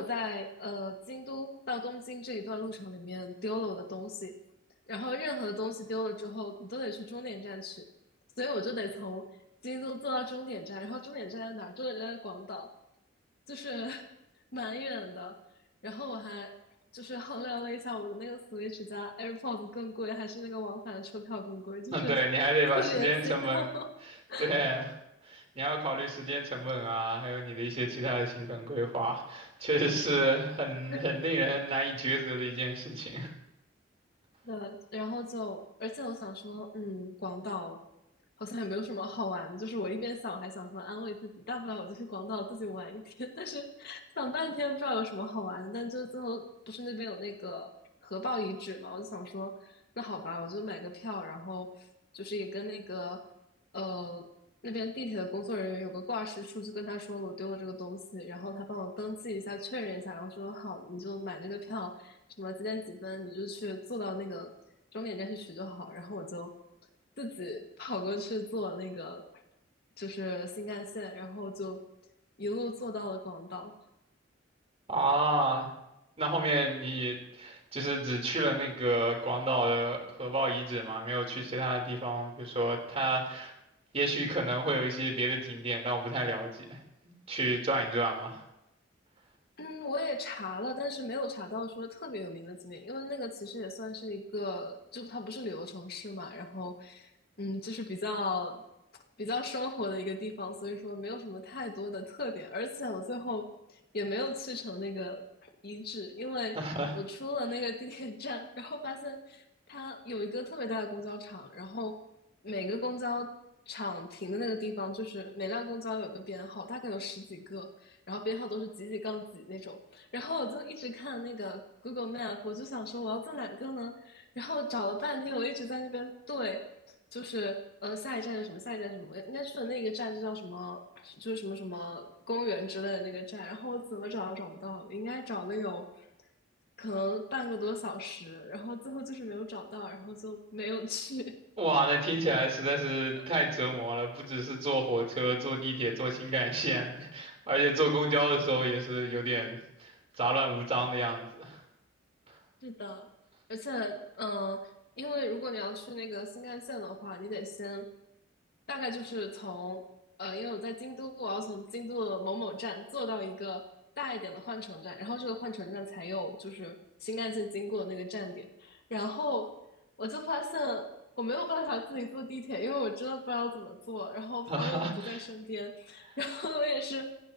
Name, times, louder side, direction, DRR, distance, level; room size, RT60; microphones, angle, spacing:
voice 1, 0.0-4.3 4.9-7.8 8.4-9.3 9.6-12.7 13.5-14.1 14.5-15.4 15.8-16.5 16.9-22.2 22.7-23.9 24.3-24.5 30.8-31.0 34.4-37.8 38.4-47.7 48.0-51.7 52.1-53.2 53.7-54.3 54.6-64.5 64.9-66.5 67.2-69.2 70.0-71.8 72.4-73.7 89.6-97.1 97.4-98.6 99.2-105.2 105.6-106.6 106.9-109.4 109.7-112.0 112.4-113.3 113.7-126.6 127.1-135.9 136.8-141.4 143.2-143.3 152.6-153.1 153.5-154.7 155.0-157.9 158.7-159.8 160.2-163.7 164.0-169.5 170.0-170.9 171.2-177.1, left 2 dB, 55° left, 3 dB, 2.2 m, -36 dB
voice 2, 21.9-23.6 24.4-24.9 25.3-33.3 74.9-75.7 76.2-83.5 83.9-86.8 87.3-88.4 106.5-106.9 141.6-151.6 174.5-175.2, right 2 dB, 35° right, 2 dB, 4.1 m, -30 dB
27.5 x 16.5 x 3.1 m, 0.84 s
head